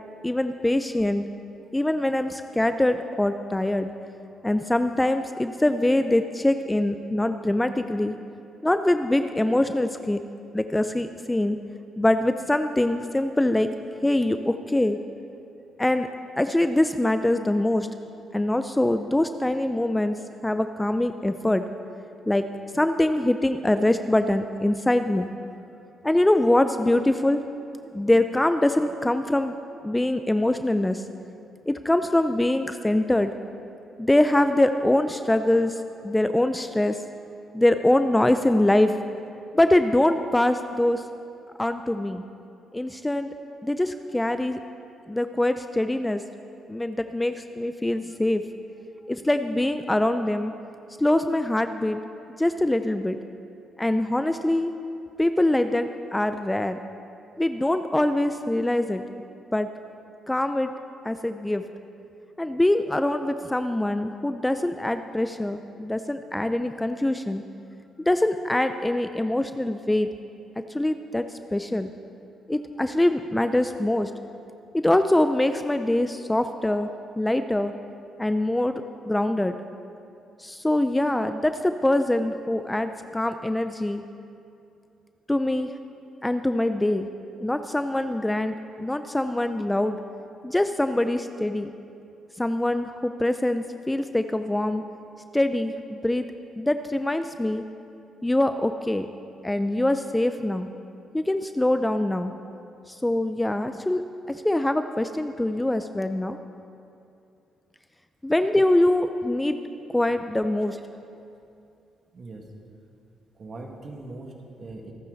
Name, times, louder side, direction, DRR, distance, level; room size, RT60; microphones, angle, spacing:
voice 1, 0.2-1.3 1.7-3.9 4.4-8.2 8.6-10.2 10.5-11.6 12.0-13.7 14.0-15.0 15.8-16.1 16.4-17.9 18.3-20.2 20.4-21.6 22.3-22.4 22.7-25.3 26.0-27.4 27.9-29.5 29.8-31.0 31.7-33.3 34.0-37.0 37.5-38.9 39.5-41.0 41.6-42.2 42.7-43.3 43.6-44.6 45.1-46.2 46.7-48.4 49.1-50.5 51.0-52.0 52.4-53.2 53.8-54.7 55.2-56.8 57.4-59.0 59.5-59.7 60.3-60.7 61.0-61.6 62.4-67.4 68.0-70.1 70.7-71.9 72.5-74.1 74.7-76.9 77.2-77.7 78.2-79.5 80.4-84.0 85.3-85.7 86.2-87.1 87.4-88.5 88.8-90.0 90.4-91.7 92.4-94.8 95.3-96.2 96.6-97.6 98.2-99.1 99.4-100.7 101.1-102.3 102.9-104.0 104.3-106.4 108.2-109.6 109.9-110.8, left 1 dB, 10° left, 9 dB, 0.5 m, -23 dB
voice 2, 112.1-112.5 113.3-114.9, right 2 dB, 45° right, 1 dB, 2.1 m, -40 dB
26.0 x 8.9 x 4.1 m, 2.6 s
cardioid pair, 90°, 0 cm